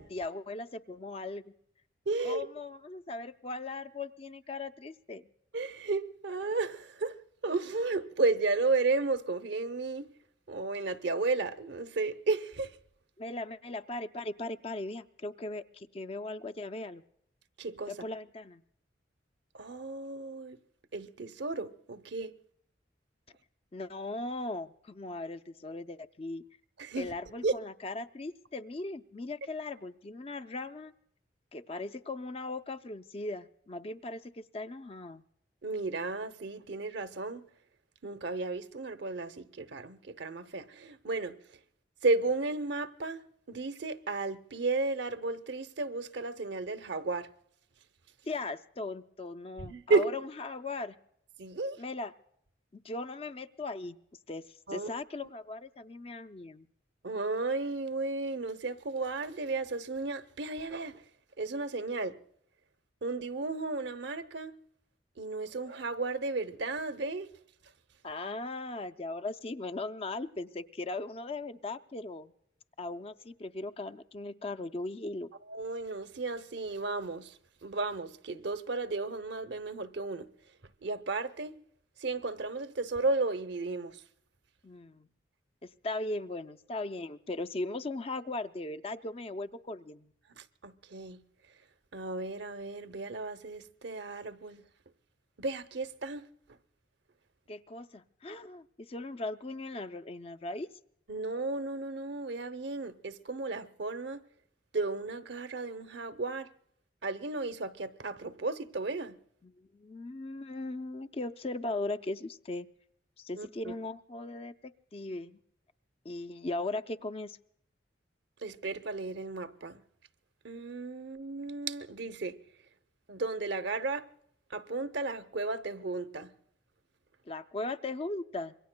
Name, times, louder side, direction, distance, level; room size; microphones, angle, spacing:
voice 1, 0.0-1.4 2.2-5.2 13.2-17.0 17.9-18.6 23.7-26.4 27.0-30.9 31.5-35.2 48.3-51.0 51.8-52.1 52.8-54.0 54.3-54.4 54.7-56.7 68.0-72.3 72.8-75.3 84.6-85.1 85.6-90.1 97.5-100.7 109.4-112.7 113.2-115.4 116.0-117.4 127.3-128.5, left 2 dB, 30° left, 0.5 m, -38 dB
voice 2, 2.1-2.5 5.5-7.2 7.4-10.1 10.5-12.8 17.6-17.9 19.5-20.6 20.9-22.3 26.8-27.1 27.4-27.5 35.6-37.4 38.0-41.4 42.0-47.3 49.6-50.1 51.4-51.8 54.7-54.9 57.0-61.0 61.4-62.2 63.0-64.5 65.2-67.3 75.5-80.3 80.8-81.5 82.0-84.0 90.3-91.2 91.9-94.6 95.4-96.3 101.1-104.2 104.7-106.5 107.0-109.2 113.4-113.7 118.4-119.8 120.4-122.4 123.1-124.0 124.5-126.3, right 3 dB, 70° right, 0.8 m, -33 dB
27.0 x 22.5 x 2.2 m
head